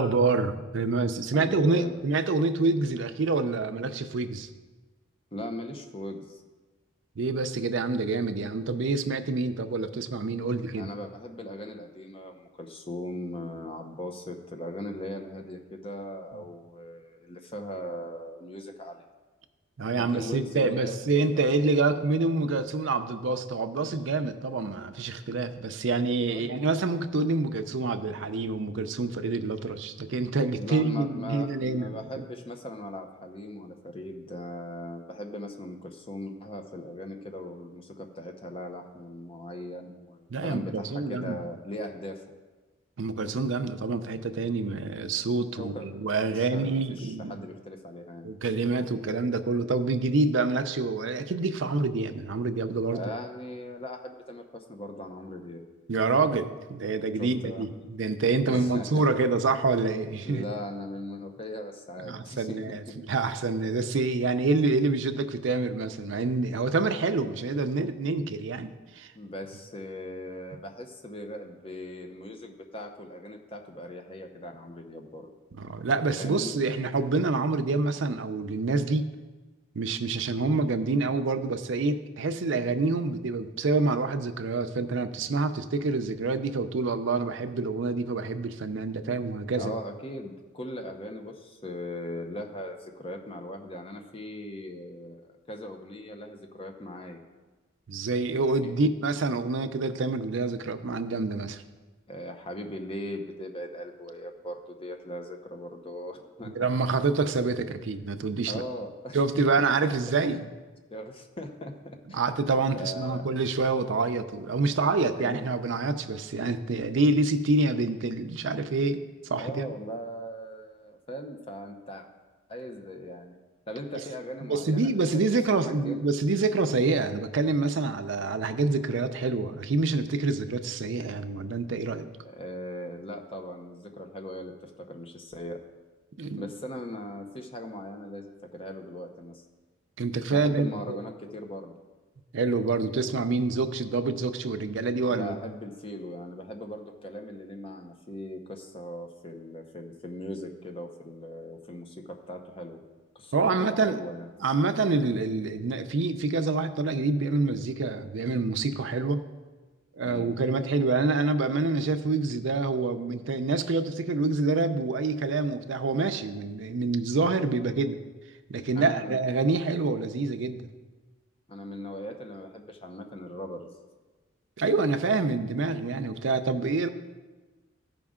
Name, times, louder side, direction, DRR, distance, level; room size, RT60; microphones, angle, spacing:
voice 1, 0.0-4.5 7.2-10.9 19.8-32.0 40.3-41.4 43.0-47.4 48.2-53.1 55.9-60.5 62.0-69.1 75.5-79.0 79.8-89.8 97.9-101.6 106.4-108.6 109.1-110.5 112.1-119.7 123.9-124.0 124.5-132.1 136.2-136.4 140.0-141.0 142.3-145.4 153.3-154.0 154.4-159.2 159.9-168.0 168.5-170.7 174.6-176.9, right 3 dB, 70° right, 10 dB, 0.5 m, -27 dB
voice 2, 1.3-1.9 5.3-6.4 10.8-19.0 20.0-21.5 26.3-26.6 30.6-42.2 45.6-45.9 46.2-48.3 52.9-55.6 57.2-57.6 58.5-59.0 60.2-62.9 69.1-75.3 76.2-76.5 89.6-95.2 95.5-97.2 98.6-98.7 102.1-106.7 108.5-110.2 110.9-112.2 112.8-113.3 115.1-115.4 119.3-122.1 122.5-123.4 123.7-125.6 125.8-125.9 132.2-135.6 136.4-138.2 138.5-139.4 140.3-141.7 145.0-152.8 153.1-153.3 153.6-154.3 160.0-160.3 168.7-169.2 171.5-173.7, left 1 dB, 25° left, 4 dB, 0.7 m, -39 dB
14.0 x 5.1 x 3.7 m, 1.2 s
head